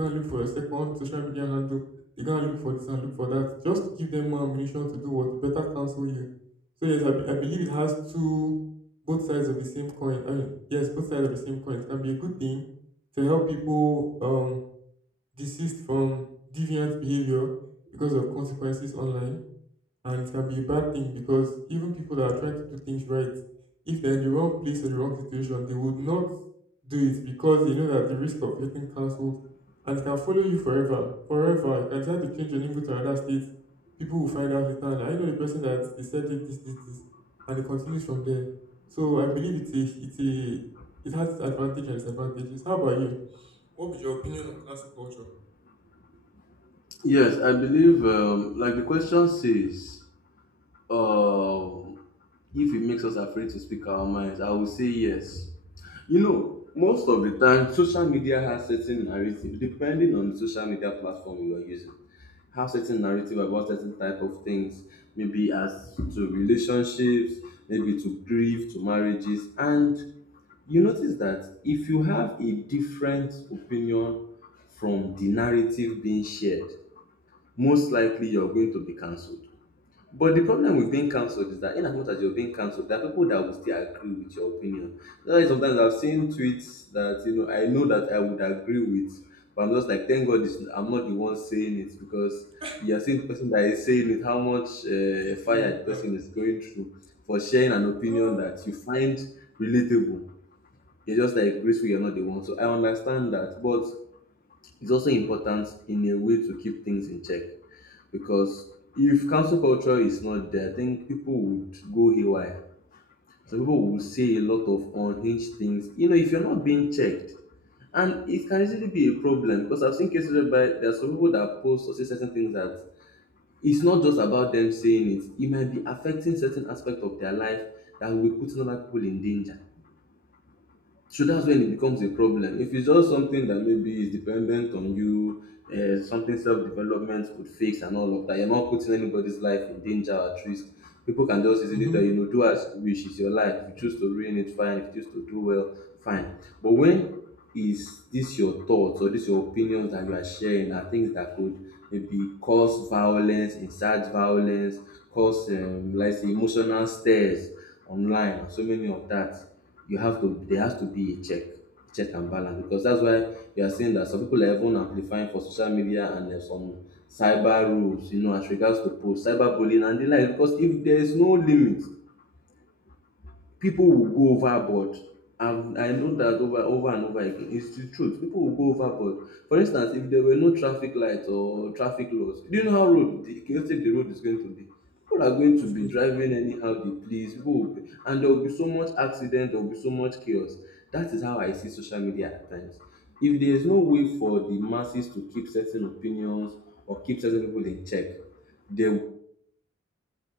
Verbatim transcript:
go and look for your second social media handle. You go and look for this and look for that. Just to give them more ammunition to do what to better counsel you. So yes, I, be- I believe it has two both sides of the same coin. I mean, yes, both sides of the same coin. It can be a good thing to help people um desist from deviant behavior because of consequences online, and it can be a bad thing because even people that are trying to do things right, if they're in the wrong place or the wrong situation, they would not do it because they know that the risk of getting cancelled, and it can follow you forever. Forever. You can decide to change your name to another state. People will find out later. And I know the person that they said did this, this, this, and it continues from there. So I believe it's a, it's a, it has its advantage and disadvantages. How about you? What is your opinion on cancel culture? Yes, I believe, um, like the question says, um, if it makes us afraid to speak our minds, I will say yes. You know, most of the time, social media has certain narrative, depending on the social media platform you are using, have certain narrative about certain type of things, maybe as to relationships, maybe to grief, to marriages, and you notice that if you have a different opinion from the narrative being shared, most likely you're going to be cancelled. But the problem with being cancelled is that in as much as you're being cancelled, there are people that will still agree with your opinion. That's why sometimes I've seen tweets that you know I know that I would agree with, but I'm just like, thank God this, I'm not the one saying it because you are seeing the person that is saying it, how much uh, fire the person is going through for sharing an opinion that you find relatable. You're just like grateful you're not the one. So I understand that, but it's also important in a way to keep things in check because if cancel culture is not there, I think people would go haywire. Some people will say a lot of unhinged things, you know, if you're not being checked. And it can easily be a problem because I've seen cases whereby there are some people that post or say certain things that it's not just about them saying it, it might be affecting certain aspect of their life that will be putting other people in danger. So that's when it becomes a problem. If it's just something that maybe is dependent on you, uh, something self-development could fix and all of that, you're not putting anybody's life in danger or at risk. People can just easily tell you, know, do as you wish, it's your life. If you choose to ruin it, fine. If you choose to do well, fine. But when is this your thoughts or this your opinions that you are sharing are things that could maybe cause violence, incite violence, cause um, like say emotional stares online, so many of that you have to there has to be a check check and balance because that's why you are seeing that some people are even amplifying for social media and there's some cyber rules, you know, as regards to post cyberbullying and the like because if there is no limit, people will go overboard. And I know that over over and over again. It's the truth. People will go overboard. For instance, if there were no traffic lights or traffic laws, do you know how road the chaotic the road is going to be? People are going to be True. driving anyhow they please. People will be, and there will be so much accident, there will be so much chaos. That is how I see social media at times. If there is no way for the masses to keep certain opinions or keep certain people in check, they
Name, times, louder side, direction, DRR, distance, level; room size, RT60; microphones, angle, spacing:
voice 1, 0.0-1.8 2.2-6.2 6.8-8.5 9.1-12.6 13.2-14.6 15.4-17.5 18.0-19.4 20.0-22.5 22.9-23.3 23.9-26.2 26.9-29.3 29.8-33.4 34.0-37.0 37.5-38.4 39.0-40.6 41.0-43.1 43.8-45.3 92.6-92.7 95.2-96.0 98.1-98.5 141.7-142.0 185.8-185.9, right 1 dB, 30° right, 3 dB, 4.3 m, -28 dB
voice 2, 47.0-50.0 50.9-51.9 52.5-55.4 55.8-56.5 56.7-61.9 62.5-70.0 70.7-74.2 74.8-76.7 77.6-79.4 80.1-89.2 89.6-92.4 92.8-96.9 97.3-99.2 99.6-100.2 101.1-103.9 104.8-107.4 107.8-108.6 108.9-112.6 113.5-117.2 117.9-122.7 123.6-127.6 128.0-129.5 131.1-135.4 135.6-145.7 146.0-147.1 147.5-151.6 151.9-159.4 159.9-161.4 161.9-166.8 167.1-171.8 173.6-174.9 175.4-184.5 185.1-190.5 190.9-192.7 193.2-196.5 196.9-198.1 198.7-199.0, left 2 dB, 45° left, 4 dB, 1.3 m, -25 dB
16.0 x 15.0 x 4.7 m, 0.65 s
head